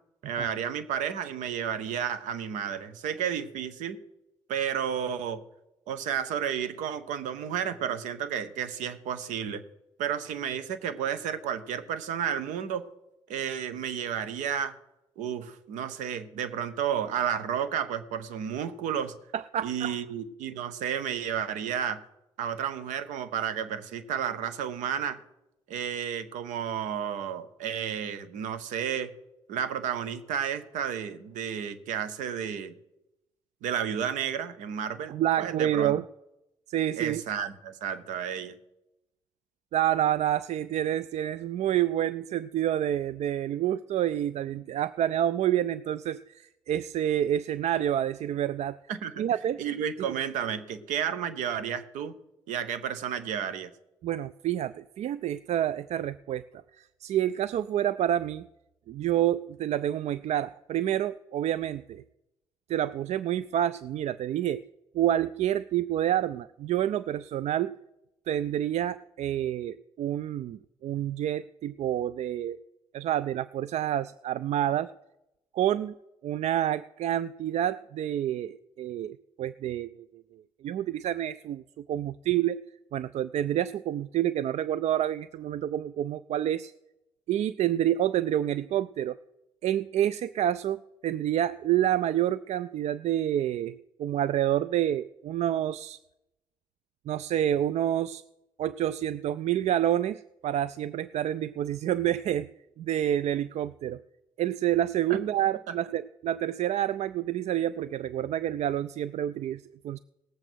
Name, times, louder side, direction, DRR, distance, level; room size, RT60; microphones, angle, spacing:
voice 1, 0.2-4.0 4.5-5.4 5.9-9.6 10.0-12.9 13.3-14.8 15.2-19.2 19.6-22.0 22.4-25.2 25.7-29.1 29.5-32.7 33.6-35.9 37.0-38.5 48.9-49.3 49.6-52.1 52.5-53.7 105.1-105.2, right 8 dB, 75° right, 12 dB, 0.9 m, -32 dB
voice 2, 19.3-20.0 35.1-36.0 36.7-37.2 39.7-48.8 49.2-49.6 50.0-50.1 54.0-56.4 56.7-58.5 58.9-62.0 62.7-64.6 64.9-67.7 68.3-72.6 72.9-74.9 75.5-75.9 76.2-80.1 80.3-82.6 82.9-86.7 87.3-89.2 89.6-96.0 97.1-98.2 98.6-102.5 102.8-104.0 104.4-110.0, right 11 dB, 60° right, 16 dB, 0.4 m, -28 dB
18.5 x 7.8 x 4.5 m, 0.92 s
hypercardioid pair, 45°, 13 cm